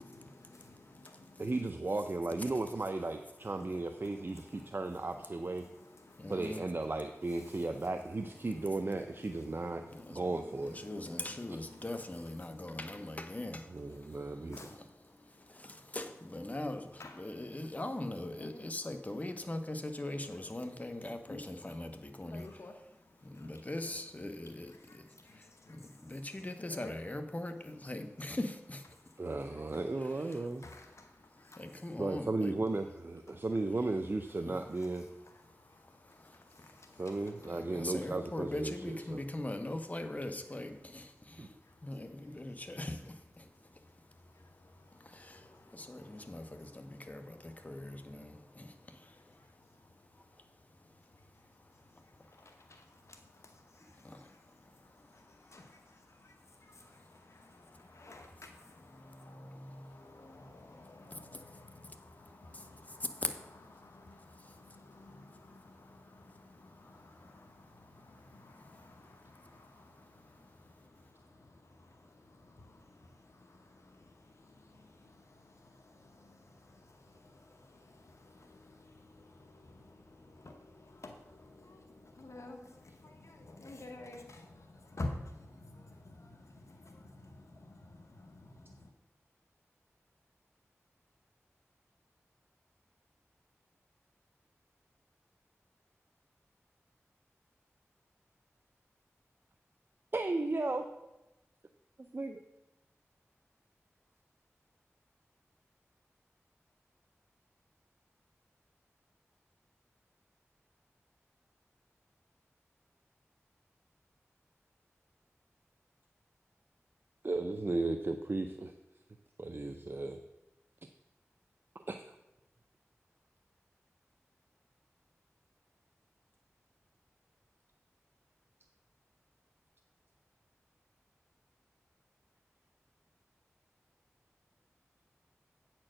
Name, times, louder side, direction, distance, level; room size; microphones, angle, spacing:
voice 1, 0.0-1.6 3.3-6.9 7.3-13.0 14.0-16.0 17.0-17.6 18.3-18.7 20.3-20.7 21.0-23.9 24.7-26.9 28.9-31.9 33.3-33.4 34.7-38.2 41.2-42.0 42.3-42.6 43.4-88.9, left 2 dB, 70° left, 0.9 m, -53 dB
voice 2, 1.4-5.6 6.3-9.8 10.1-10.8 13.7-14.7 29.2-30.6 32.0-35.0 37.0-39.2 41.4-41.5 100.1-100.9 102.1-102.4 117.2-118.7 119.4-120.2 121.9-122.0, right 2 dB, 45° right, 0.5 m, -35 dB
voice 3, 6.2-6.6 9.9-10.2 10.6-14.2 14.5-14.9 15.3-22.7 23.2-25.1 25.3-28.9 30.3-30.4 31.4-32.6 34.4-34.6 36.0-37.0 37.4-41.6 41.8-43.5 45.0-49.2 50.3-50.4 53.8-54.3 54.6-55.1 59.5-59.6 61.1-61.4 62.5-63.3 64.4-64.6 65.1-65.2, left 1 dB, 30° left, 0.8 m, -41 dB
8.6 x 4.5 x 6.3 m
wide cardioid pair, 50°, 5 cm